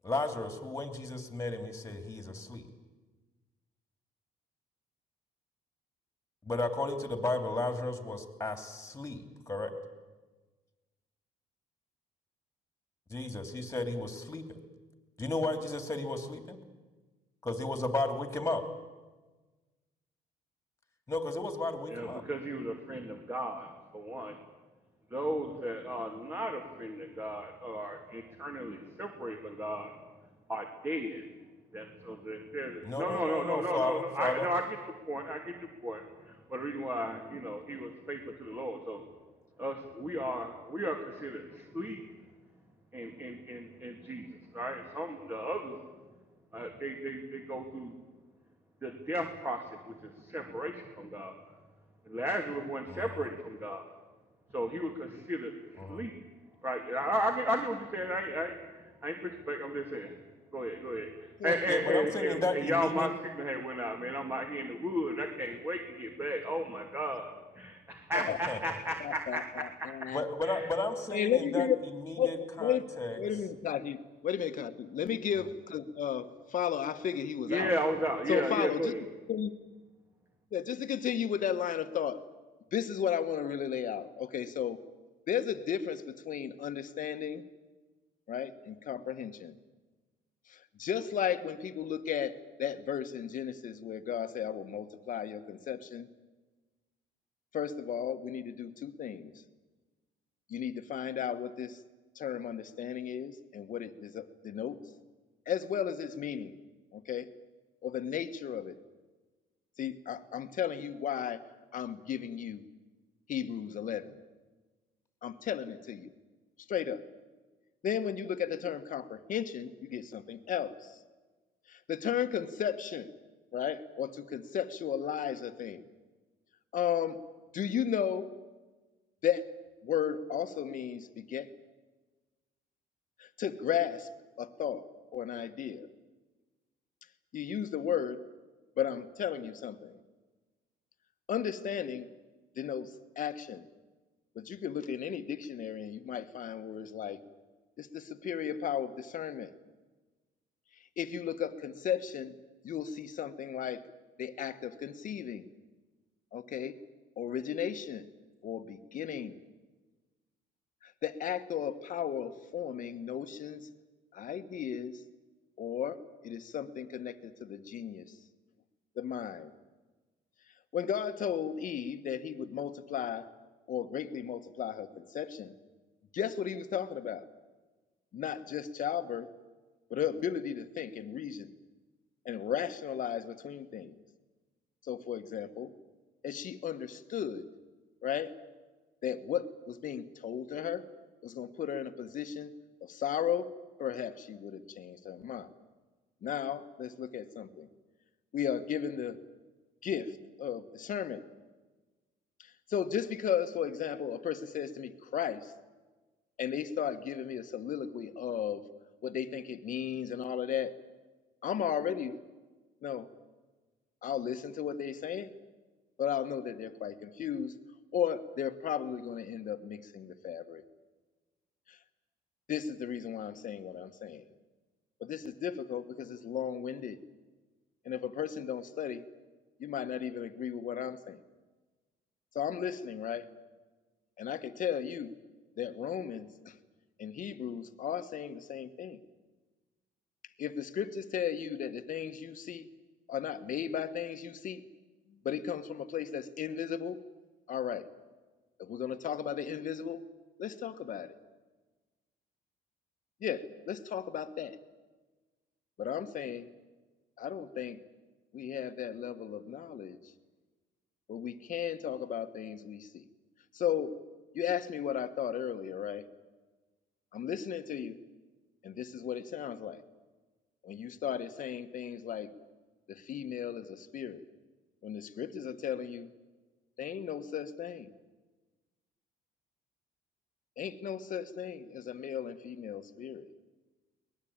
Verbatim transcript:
Lazarus, who when Jesus met him, he said he is asleep. But according to the Bible, Lazarus was asleep, correct? Jesus, he said he was sleeping. Do you know why Jesus said he was sleeping? Because he was about to wake him up. No, because it was about to wake yeah, him up. Because he was a friend of God, for one. Those that are not a friend of God are eternally separated from God are dead. That's so that there's no, no, no, no, no, no. no, no. I, no, I get the point. I get the point. But the reason why, you know, he was faithful to the Lord. So us, we are, we are considered asleep in in in, in Jesus, right? Some of the others, uh, they, they they go through the death process, which is separation from God. Lazarus wasn't separated from God, so he was considered asleep, right? I, I, get, I get what you're saying. I, I, I ain't pushing back. I'm just saying. Go ahead, go ahead. Yeah, and, and, but I'm saying and, that and y'all, my signal had went out, man. I'm out here in the woods. I can't wait to get back. Oh my God. but, but, I, but I'm saying hey, in that give, immediate wait, context. Wait a minute, Kaji. Wait a minute, Kaji. Let me give, because uh, Follow, I figured he was yeah, out. Yeah, I was out. So, yeah, Follow, yeah, just, yeah, just to continue with that line of thought, this is what I want to really lay out. Okay, so there's a difference between understanding, right, and comprehension. Just like when people look at that verse in Genesis where God said, I will multiply your conception. First of all, we need to do two things. You need to find out what this term understanding is and what it denotes, as well as its meaning, okay, or the nature of it. See, I, I'm telling you why I'm giving you Hebrews eleven. I'm telling it to you, straight up. Then when you look at the term comprehension, you get something else. The term conception, right, or to conceptualize a thing. Um, do you know that word also means beget? To grasp a thought or an idea. You use the word, but I'm telling you something. Understanding denotes action, but you can look in any dictionary and you might find words like it's the superior power of discernment. If you look up conception, you'll see something like the act of conceiving, okay, origination or beginning, the act or power of forming notions, ideas, or it is something connected to the genius, the mind. When God told Eve that he would multiply or greatly multiply her conception, guess what he was talking about? Not just childbirth, but her ability to think and reason and rationalize between things. So, for example, as she understood, right, that what was being told to her was going to put her in a position of sorrow, perhaps she would have changed her mind. Now, let's look at something. We are given the gift of discernment. So just because, for example, a person says to me, Christ, and they start giving me a soliloquy of what they think it means and all of that, I'm already, no, I'll listen to what they're saying, but I'll know that they're quite confused, or they're probably going to end up mixing the fabric. This is the reason why I'm saying what I'm saying. But this is difficult because it's long-winded. And if a person don't study, you might not even agree with what I'm saying. So I'm listening, right? And I can tell you that Romans and Hebrews are saying the same thing. If the scriptures tell you that the things you see are not made by things you see, but it comes from a place that's invisible, all right. If we're going to talk about the invisible, let's talk about it. Yeah, let's talk about that. But I'm saying, I don't think we have that level of knowledge, but we can talk about things we see. So you asked me what I thought earlier, right? I'm listening to you, and this is what it sounds like. When you started saying things like the female is a spirit, when the scriptures are telling you there ain't no such thing. Ain't no such thing as a male and female spirit.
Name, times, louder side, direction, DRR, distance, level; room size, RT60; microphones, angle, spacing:
voice 1, 0.0-2.7 6.5-9.7 13.1-14.6 15.2-16.6 17.5-18.6 21.1-22.2 32.8-34.5 52.9-53.2 55.8-56.0 61.7-63.1 68.5-68.6 70.1-73.2, left 2 dB, 15° left, 7 dB, 3.2 m, -34 dB
voice 2, 21.9-24.4 25.1-30.0 30.5-31.3 31.7-34.6 35.0-39.0 39.6-42.0 42.9-45.9 46.5-48.0 48.8-51.4 52.1-53.9 54.5-56.2 56.6-60.2 60.5-61.1 61.4-69.4 70.4-70.7 77.5-79.0, equal, 15° right, 3 dB, 2.7 m, -35 dB
voice 3, 69.0-70.2 71.1-71.8 72.2-72.9 73.2-77.7 78.3-78.9 79.3-79.5 80.5-82.2 82.7-84.8 85.3-87.4 88.3-89.5 90.5-96.1 97.5-99.3 100.5-101.8 102.1-104.8 105.5-106.5 106.9-107.3 107.8-108.8 109.8-111.4 111.7-112.6 113.3-114.1 115.2-116.1 116.7-117.0 117.8-121.0 121.7-123.1 123.5-125.8 126.7-127.2 127.5-128.3 129.2-129.5 129.8-131.5 133.2-134.1 134.4-134.8 135.1-135.9 137.3-138.2 138.8-139.9 141.3-142.1 142.6-143.7 144.3-147.2 147.8-149.5 151.0-152.3 152.6-153.8 154.2-155.4 156.3-156.7 157.2-158.0 158.4-159.4 160.8-163.7 164.1-165.0 165.6-168.1 169.0-169.5 170.7-173.3 173.7-175.5 176.1-177.3 178.1-179.3 179.9-181.5 182.2-183.9 184.8-185.7 186.2-187.4 188.0-188.3 189.0-190.8 191.2-192.5 192.8-193.5 193.8-195.5 196.2-197.7 198.3-199.2 199.8-201.2 202.7-205.5 206.4-208.6 209.0-210.7 211.4-212.1 212.8-213.1 214.0-215.3 216.0-217.5 217.9-220.6 221.7-221.8 222.5-224.2 225.0-227.0 227.8-229.0 229.6-231.2 232.3-233.3 234.2-235.1 235.6-236.5 237.0-239.0 240.4-242.7 243.1-244.6 245.2-247.0 247.5-247.9 248.6-250.0 250.4-251.1 253.2-254.6 255.8-256.5 257.2-257.8 258.3-260.0 261.1-263.0 263.5-263.9 264.3-266.0 267.1-268.0 268.6-269.8 270.6-272.3 272.9-274.2 274.8-276.1 276.8-277.9 280.6-283.3, left 9 dB, 50° left, 10 dB, 1.5 m, -35 dB
23.0 x 19.5 x 8.9 m, 1.2 s
cardioid pair, 110°, 17 cm